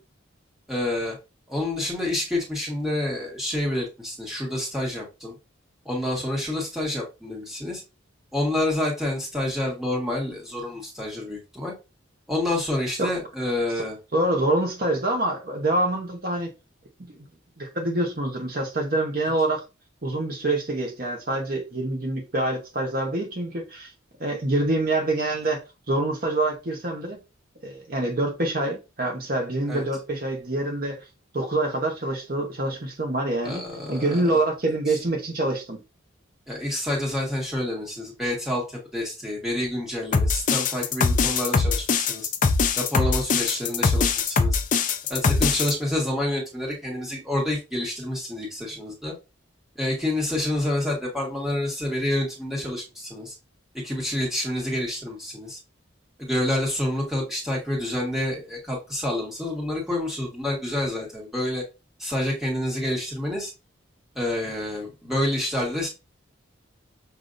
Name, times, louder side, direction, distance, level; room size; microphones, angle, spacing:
voice 1, 0.7-1.2 1.5-5.3 5.8-7.8 8.3-11.7 12.3-14.0 29.7-29.8 33.4-34.4 34.9-35.0 36.5-42.3 42.7-44.6 45.1-49.1 49.7-53.3 53.8-55.6 56.2-61.6 62.0-63.5 64.1-65.9, left 1 dB, ahead, 1.5 m, -28 dB
voice 2, 14.1-16.5 17.6-19.6 20.0-23.9 24.2-25.6 25.9-27.2 27.6-31.0 31.3-33.6 33.9-35.8, right 2 dB, 45° right, 0.9 m, -26 dB
sound 1, 40.1-45.7, left 5 dB, 40° left, 0.4 m, -22 dB
6.5 x 2.7 x 2.5 m
head